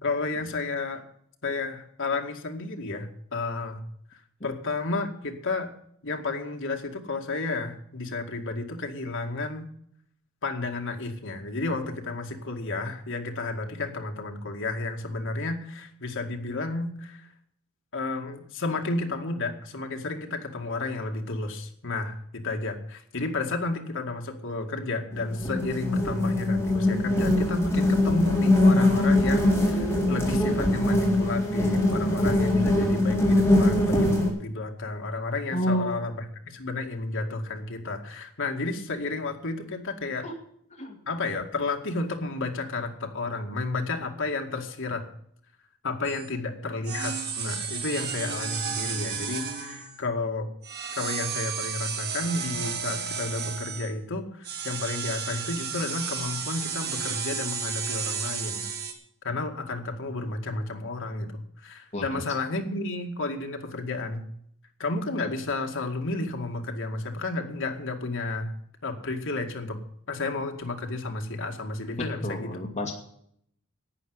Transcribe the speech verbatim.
Kalau yang saya saya alami sendiri ya, eee, pertama kita yang paling jelas itu kalau saya ya, di saya pribadi itu kehilangan pandangan naifnya. Jadi waktu kita masih kuliah, yang kita hadapi kan teman-teman kuliah yang sebenarnya bisa dibilang, mmm, semakin kita muda, semakin sering kita ketemu orang yang lebih tulus. Nah, itu aja. Jadi pada saat nanti kita udah masuk ke kerja dan seiring bertambahnya nanti usia kerja, kita makin ketemu nih orang-orang yang lebih sifatnya manipulatif, orang-orang yang bisa jadi baik di depan, baik di belakang, orang-orang yang Oh, seolah-olah mereka sebenarnya ingin menjatuhkan kita. Nah, jadi seiring waktu itu kita kayak apa ya, terlatih untuk membaca karakter orang, membaca apa yang tersirat, apa yang tidak terlihat. Nah, itu yang saya alami sendiri ya. Jadi kalau kalau yang saya paling rasakan di saat kita udah bekerja itu, yang paling diasah itu justru adalah kemampuan kita bekerja dan menghadapi orang lain. Karena akan ketemu bermacam-macam orang gitu. Dan waduh. masalahnya gini, kalau di dunia pekerjaan, kamu kan nggak bisa selalu milih kamu mau kerja sama siapa, kan nggak nggak nggak punya uh, privilege untuk, "Ah, saya mau cuma kerja sama si A, sama si B," kan nggak bisa gitu. Betul, Mas.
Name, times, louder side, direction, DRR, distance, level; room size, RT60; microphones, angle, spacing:
voice 1, 0.0-1.0 1.4-3.8 4.4-5.7 6.0-9.7 10.4-17.3 17.9-40.3 41.1-45.1 45.8-50.5 51.0-58.7 59.2-64.2 64.8-68.5 68.8-69.8 70.1-72.6, left 3 dB, 60° left, 4 dB, 2.2 m, -32 dB
sound 1, 25.1-34.3, left 1 dB, 10° left, 4.2 m, -22 dB
voice 2, 35.5-36.0 40.2-40.3 40.7-41.0 61.9-62.2 72.2-72.9, equal, 30° left, 1 dB, 2.0 m, -30 dB
sound 2, 46.1-46.3 46.9-50.0 50.6-53.9 54.4-58.9, right 6 dB, 50° right, 2.5 m, -33 dB
11.0 x 9.2 x 8.0 m, 0.67 s
head